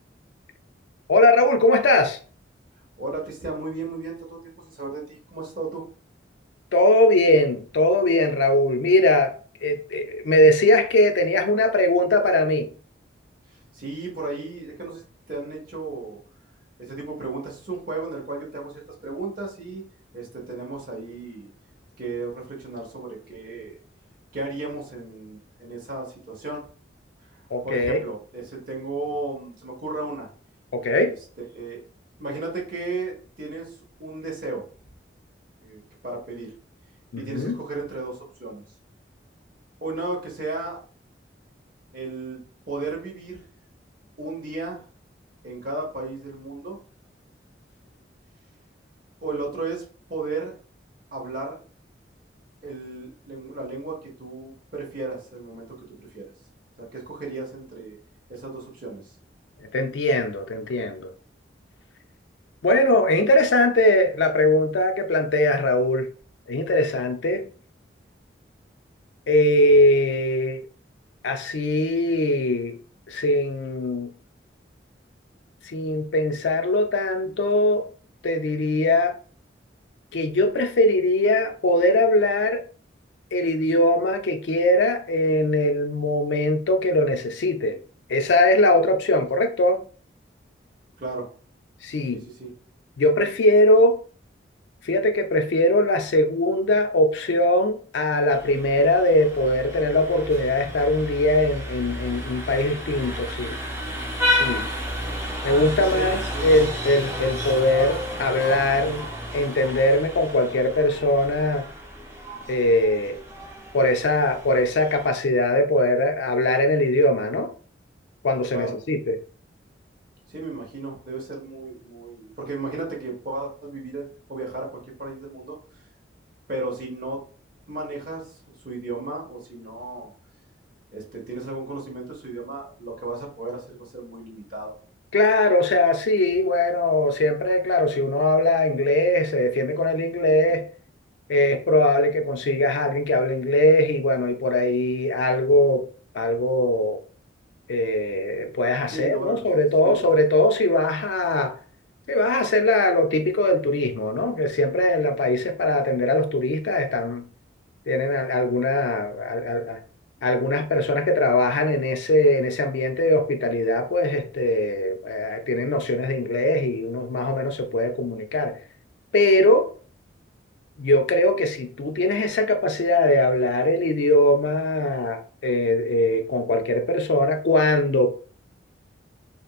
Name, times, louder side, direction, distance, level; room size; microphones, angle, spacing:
voice 1, 1.1-2.2 6.7-9.3 9.6-12.7 27.5-28.0 30.7-31.1 37.1-37.6 59.7-61.1 62.6-66.1 66.5-67.4 69.3-70.6 71.2-72.7 73.1-74.1 75.7-77.9 78.2-79.2 80.1-82.6 83.3-87.8 88.1-89.8 91.8-92.2 93.0-94.0 94.8-103.6 104.3-104.7 105.4-109.1 109.3-111.6 112.5-113.2 113.7-117.5 118.2-119.2 135.1-140.6 141.3-145.8 146.1-147.0 147.7-151.6 152.1-157.2 157.9-159.8 160.2-168.5 169.1-169.7 170.8-178.1, left 1 dB, 75° left, 0.4 m, -21 dB
voice 2, 3.0-5.8 13.7-16.2 16.8-19.8 20.1-21.5 22.0-23.8 24.3-26.7 27.6-30.3 31.0-31.1 31.5-31.8 32.2-34.6 35.6-36.5 37.2-38.6 39.8-40.8 41.9-43.4 44.2-44.8 45.4-46.8 49.2-49.8 50.1-50.5 51.1-51.5 52.6-55.7 56.1-56.2 56.8-58.0 58.3-59.0 91.0-91.3 92.1-92.5 105.8-106.5 118.5-118.8 120.3-125.6 126.5-127.2 127.7-128.4 128.6-130.1 130.9-134.7 148.9-149.4 149.8-150.0, right 3 dB, 50° right, 0.9 m, -34 dB
Vehicle horn car horn honking, 98.3-115.1, equal, 15° right, 0.5 m, -32 dB
2.8 x 2.5 x 2.4 m
head